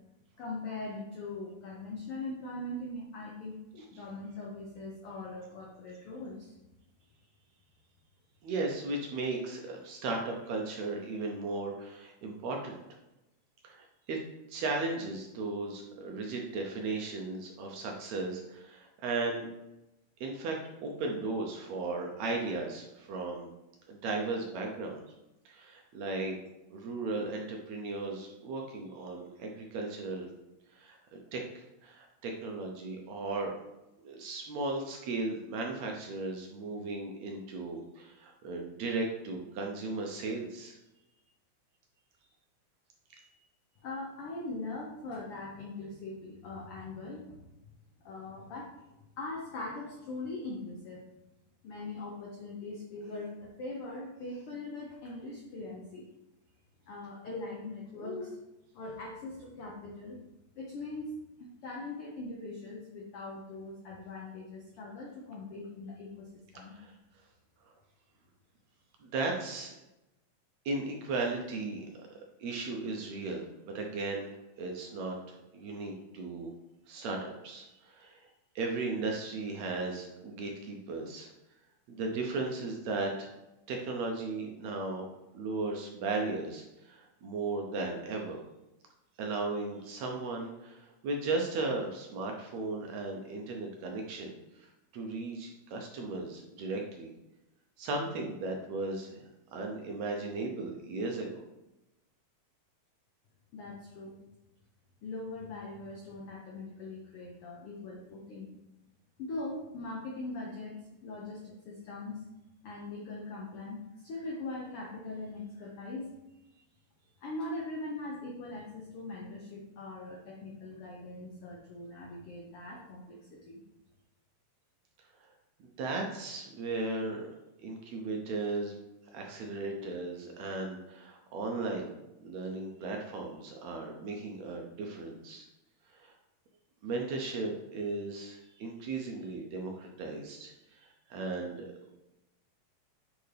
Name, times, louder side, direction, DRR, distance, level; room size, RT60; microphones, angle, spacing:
voice 1, 0.4-6.5 43.8-47.4 48.0-48.8 49.2-51.0 51.6-56.1 56.9-58.4 58.7-60.2 60.5-66.3 66.5-66.8 103.5-104.2 105.0-108.5 109.2-112.2 112.6-116.1 117.2-123.6, left 2 dB, 90° left, -2 dB, 1.2 m, -41 dB
voice 2, 8.4-12.8 13.6-14.2 14.5-19.5 20.2-23.5 23.9-25.0 25.4-26.4 26.7-30.3 30.7-33.5 34.0-40.8 43.1-43.2 66.7-66.9 69.0-69.7 70.6-71.8 72.1-74.3 74.6-75.1 75.5-76.5 76.9-78.2 78.5-81.3 81.9-83.3 83.7-85.0 85.3-88.4 89.2-94.4 94.9-97.1 97.8-101.4 125.8-127.3 127.6-128.8 129.1-131.9 132.2-135.5 135.9-136.1 136.8-140.5 140.8-141.9, right 3 dB, 75° right, 1 dB, 1.7 m, -36 dB
7.9 x 3.7 x 3.3 m, 0.95 s
omnidirectional pair, 3.7 m